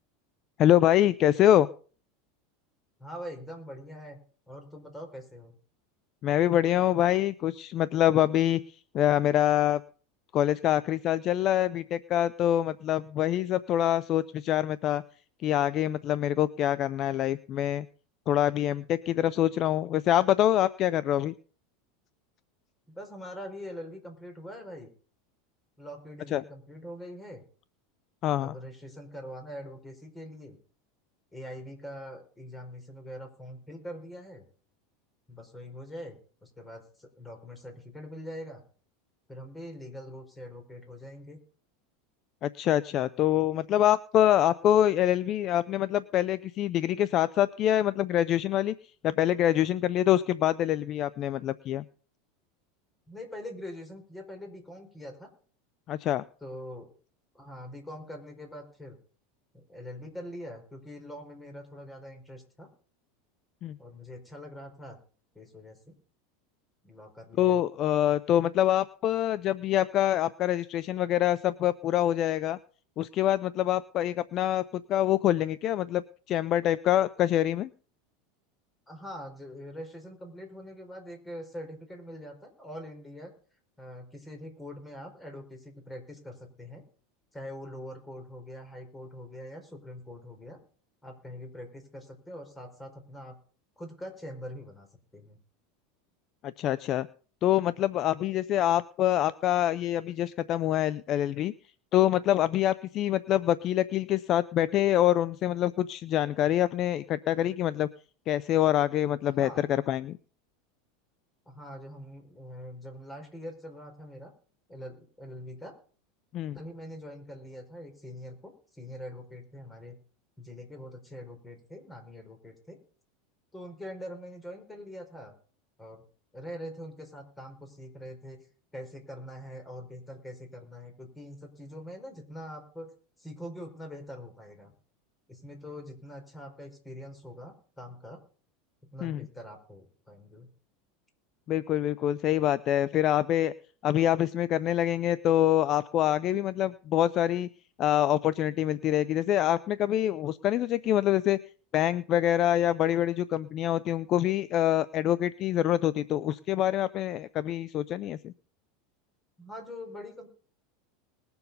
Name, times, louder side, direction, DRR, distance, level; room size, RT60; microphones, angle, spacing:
voice 1, 0.6-1.7 6.2-8.6 8.9-9.8 10.3-15.0 15.4-17.9 18.3-21.3 26.3-26.4 28.2-28.5 42.4-48.7 49.0-51.8 55.9-56.2 63.6-63.8 67.4-72.6 73.0-74.6 74.9-76.0 76.3-77.7 96.4-97.1 97.4-101.5 101.9-107.9 108.3-110.2 116.3-116.6 139.0-139.3 141.5-143.5 143.8-147.5 147.8-151.4 151.7-158.3, left 12 dB, 40° left, 16 dB, 0.5 m, -25 dB
voice 2, 3.0-4.2 4.5-5.5 22.9-24.9 25.8-27.4 28.4-30.6 31.3-34.4 35.3-38.6 39.3-41.4 53.1-55.3 56.4-56.9 57.3-59.0 59.5-62.7 63.8-65.0 65.3-65.9 66.8-67.6 78.9-83.3 83.8-86.8 87.3-90.6 91.0-93.4 93.8-94.9 95.1-95.4 109.2-109.6 111.5-114.3 114.7-115.7 116.5-120.0 120.4-122.8 123.5-125.3 125.8-126.0 126.3-128.4 128.7-132.9 133.2-134.7 135.3-138.2 138.9-140.5 159.4-160.3, equal, 10° left, 4 dB, 4.5 m, -43 dB
20.5 x 7.0 x 5.4 m, 0.41 s
supercardioid pair, 130°, 0 cm